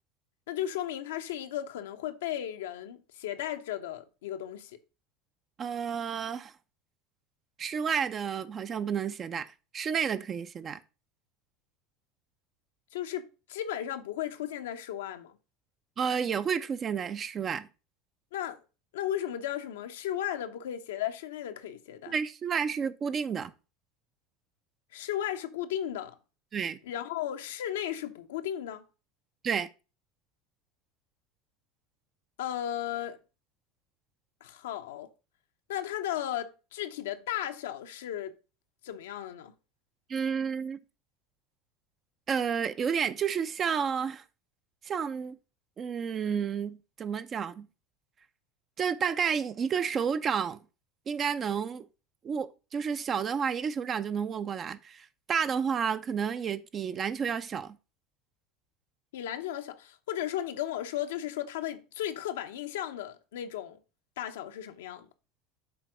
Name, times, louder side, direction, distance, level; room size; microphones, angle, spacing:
voice 1, 0.5-4.8 12.9-15.4 18.3-18.6 18.9-22.2 24.9-26.2 26.8-28.8 32.4-33.2 34.4-35.1 35.7-38.3 38.8-39.5 59.1-63.8 64.2-65.1, left 11 dB, 80° left, 0.8 m, -35 dB
voice 2, 5.6-6.5 7.6-10.8 16.0-17.7 22.1-23.5 26.5-26.8 29.4-29.7 40.1-40.8 42.3-44.2 44.8-45.4 45.8-47.7 48.8-50.6 51.1-51.9 52.2-57.8, right 7 dB, 35° right, 0.6 m, -31 dB
7.2 x 3.5 x 6.2 m
hypercardioid pair, 90°, 0 cm